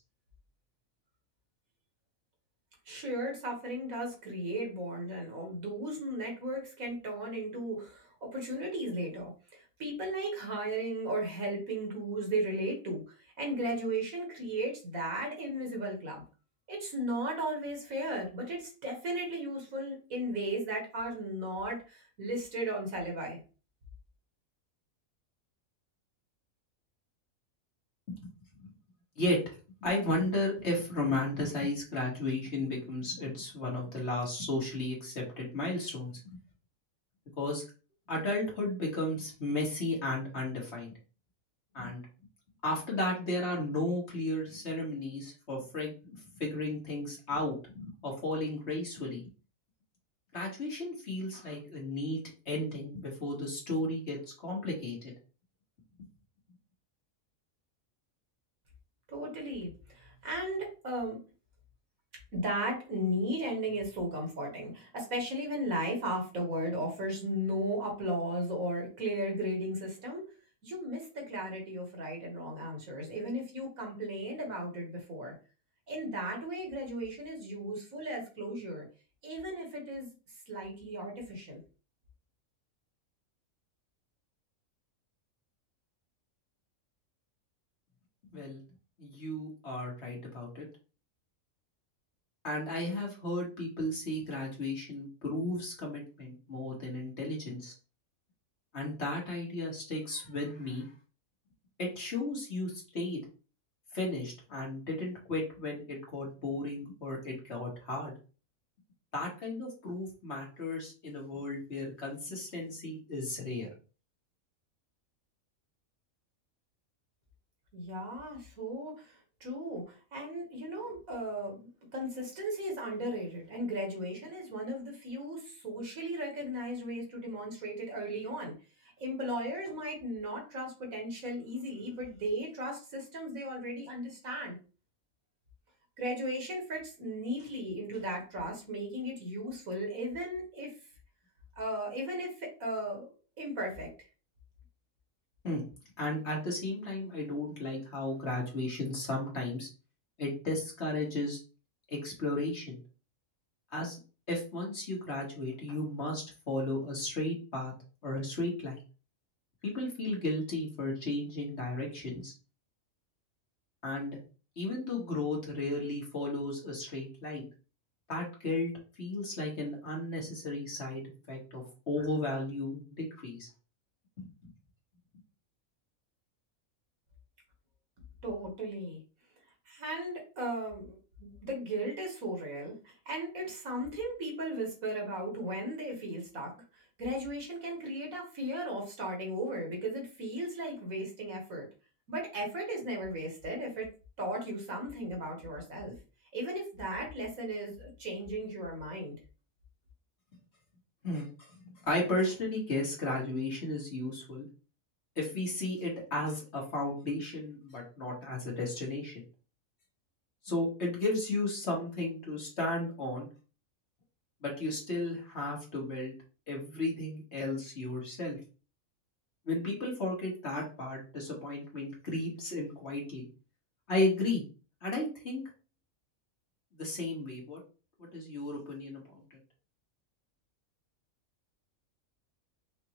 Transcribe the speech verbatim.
Shared suffering does create bonds, and all those networks can turn into opportunities later. People like hiring or helping those they relate to, and graduation creates that invisible club. It's not always fair, but it's definitely useful in ways that are not listed on syllabi. Yet, I wonder if romanticized graduation becomes its one of the last socially accepted milestones because adulthood becomes messy and undefined. And after that, there are no clear ceremonies for frig- figuring things out or falling gracefully. Graduation feels like a neat ending before the story gets complicated. Totally. And um, that neat ending is so comforting, especially when life afterward offers no applause or clear grading system. You miss the clarity of right and wrong answers, even if you complained about it before. In that way, graduation is useful as closure, even if it is slightly artificial. Well, you are right about it. And I have heard people say graduation proves commitment more than intelligence. And that idea sticks with me. It shows you stayed, finished, and didn't quit when it got boring or it got hard. That kind of proof matters in a world where consistency is rare. Yeah, so true. And you know, uh, consistency is underrated, and graduation is one of the few socially recognized ways to demonstrate it early on. Employers might not trust potential easily, but they trust systems they already understand. Graduation fits neatly into that trust, making it useful even if uh, even if uh, imperfect. Hmm. And at the same time, I don't like how graduation sometimes it discourages exploration. As if once you graduate, you must follow a straight path or a straight line. People feel guilty for changing directions, and even though growth rarely follows a straight line, that guilt feels like an unnecessary side effect of overvaluing degrees. Totally. And um, the guilt is so real, and it's something people whisper about when they feel stuck. Graduation can create a fear of starting over because it feels like wasting effort. But effort is never wasted if it taught you something about yourself, even if that lesson is changing your mind. Hmm. I personally guess graduation is useful if we see it as a foundation but not as a destination. So it gives you something to stand on, but you still have to build everything else yourself. When people forget that part, disappointment creeps in quietly. I agree. And I think the same way. What what is your opinion about it?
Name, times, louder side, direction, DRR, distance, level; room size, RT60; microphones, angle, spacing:
voice 1, 2.9-13.0 13.4-16.2 16.7-23.4 59.1-61.2 62.3-70.2 70.6-75.3 75.9-78.9 79.2-80.1 80.5-81.6 117.7-128.5 128.8-134.6 136.0-140.7 141.6-143.9 178.2-179.0 179.7-191.7 192.1-193.9 194.2-195.9 196.3-199.2, right 1 dB, 75° right, 1 dB, 1.8 m, -36 dB
voice 2, 29.2-29.5 29.8-36.4 37.4-37.6 38.1-40.9 41.7-42.0 42.6-49.3 50.3-55.1 88.3-88.6 89.0-90.7 92.4-97.7 98.7-100.9 101.8-103.2 103.9-108.1 109.1-113.7 145.4-145.6 146.0-149.7 150.2-151.4 151.9-152.8 153.7-154.0 154.3-157.7 158.0-158.8 159.6-162.3 163.8-164.2 164.6-167.5 168.1-168.7 169.0-173.5 174.2-174.5 201.0-204.5 205.2-209.2 210.4-213.3 214.4-216.1 216.5-218.4 219.5-223.3 223.9-224.4 224.8-225.4 226.8-227.6 228.0-229.2, left 2 dB, 50° left, -2 dB, 1.7 m, -34 dB
5.3 x 2.5 x 2.9 m, 0.34 s
omnidirectional pair, 1.4 m